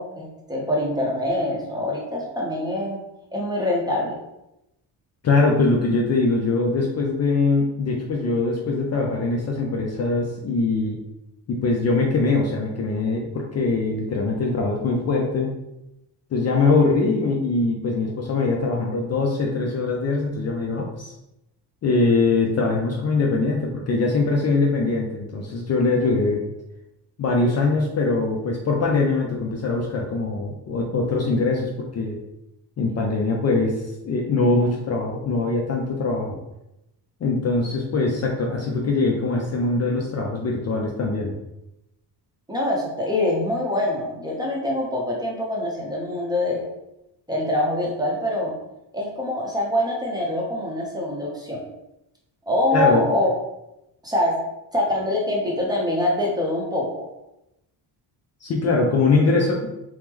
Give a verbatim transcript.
este, por internet, eso ahorita eso también es, es muy rentable. Claro, pues lo que yo te digo, yo después de, de hecho, pues yo después de trabajar en estas empresas y, y pues yo me quemé, o sea, me quemé porque literalmente el trabajo es muy fuerte. Entonces ya me aburrí y, me- y, pues mi esposa me veía trabajando doce trece horas diarias, entonces ya me dijo, no, pues eh, trabajemos como independiente, porque ella siempre ha sido independiente. Entonces yo le ayudé varios años, pero pues por pandemia me tocó empezar a buscar como o- otros ingresos, porque en pandemia pues eh, no hubo mucho trabajo, no había tanto trabajo. Entonces pues actu- así fue que llegué como a este mundo de los trabajos virtuales también. No, eso está, y es muy bueno. Yo también tengo poco tiempo conociendo el mundo de, del trabajo virtual, pero es como, o sea, es bueno tenerlo como una segunda opción. Claro, O, o, o sea, sacándole tiempito también a de todo un poco. sí, claro, como un ingreso,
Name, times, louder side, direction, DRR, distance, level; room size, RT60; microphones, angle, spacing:
voice 1, 0.0-3.0 3.3-4.1 42.5-46.6 47.3-48.5 48.9-51.6 52.5-53.3 54.0-54.3 54.7-57.1, left 1 dB, 10° right, -3 dB, 0.6 m, -24 dB
voice 2, 5.2-11.0 11.5-15.5 16.3-21.1 21.8-26.4 27.2-32.2 32.8-33.8 34.0-36.4 37.2-41.3 52.7-53.0 58.4-59.7, left 3 dB, 40° left, -1 dB, 0.4 m, -22 dB
3.0 x 2.0 x 3.5 m, 0.89 s
cardioid pair, 135°, 41 cm